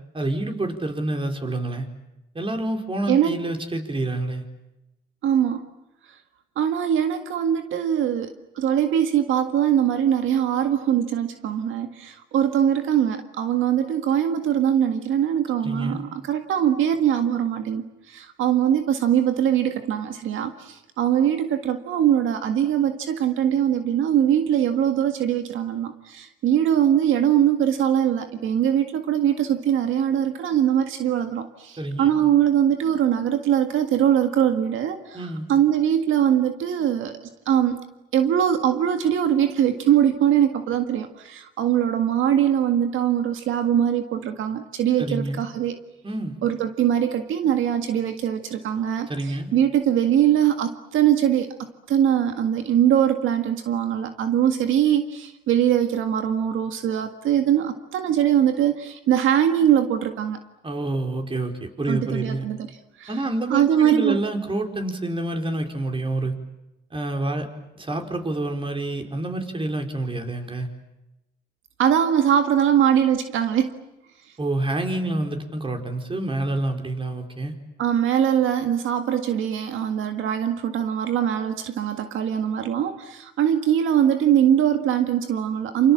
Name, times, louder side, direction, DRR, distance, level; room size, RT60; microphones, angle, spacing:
voice 1, 0.1-1.9 2.3-4.4 15.6-16.0 31.8-32.1 35.1-35.5 45.0-45.4 46.0-46.4 49.1-49.5 60.6-62.4 63.1-66.3 66.9-67.5 67.8-70.7 74.4-77.6, right 2 dB, 25° right, 4 dB, 4.8 m, -28 dB
voice 2, 5.2-5.6 6.6-35.2 35.5-37.2 37.5-37.8 38.1-45.8 46.4-51.5 51.9-60.4 61.9-63.1 63.5-64.2 71.8-73.7 77.8-85.9, right 10 dB, 80° right, 7 dB, 1.8 m, -22 dB
29.0 x 27.5 x 7.4 m, 0.95 s
cardioid pair, 90°, 20 cm